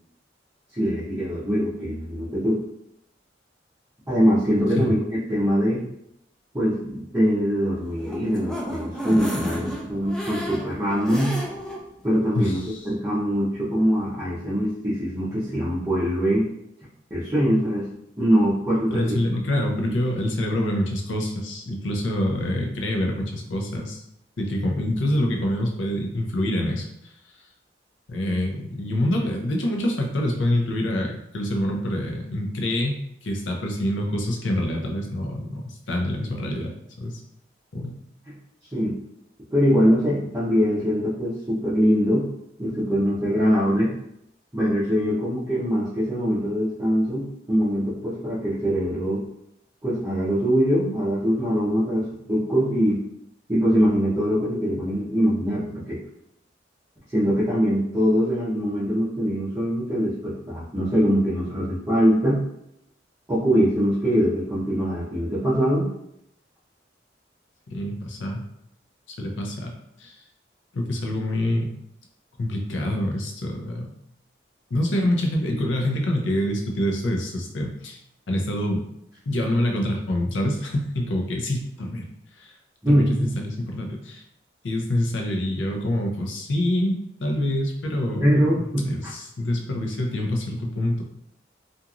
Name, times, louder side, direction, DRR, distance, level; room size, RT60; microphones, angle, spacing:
voice 1, 0.7-2.6 4.1-5.8 6.5-11.3 12.0-16.5 17.1-17.9 18.2-19.2 38.7-39.0 39.5-42.3 42.6-44.0 44.5-49.2 49.8-53.0 53.5-56.0 57.1-62.4 63.3-65.9 82.8-83.3 88.2-89.1, equal, 15° right, -12 dB, 0.7 m, -23 dB
sound 1, 7.8-11.8 12.2-12.3 12.6-12.7, equal, 5° left, 0.3 m, -32 dB
voice 2, 12.3-12.8 18.9-24.0 24.4-26.9 28.1-33.0 33.2-37.2 37.7-38.0 67.7-68.4 69.2-69.7 70.0-70.2 70.7-71.7 72.4-73.9 74.7-78.0 78.3-78.8 79.3-82.1 82.4-82.5 82.9-84.2 84.6-91.0, left 1 dB, 85° left, 1 dB, 0.6 m, -26 dB
2.8 x 2.5 x 2.4 m, 0.76 s
head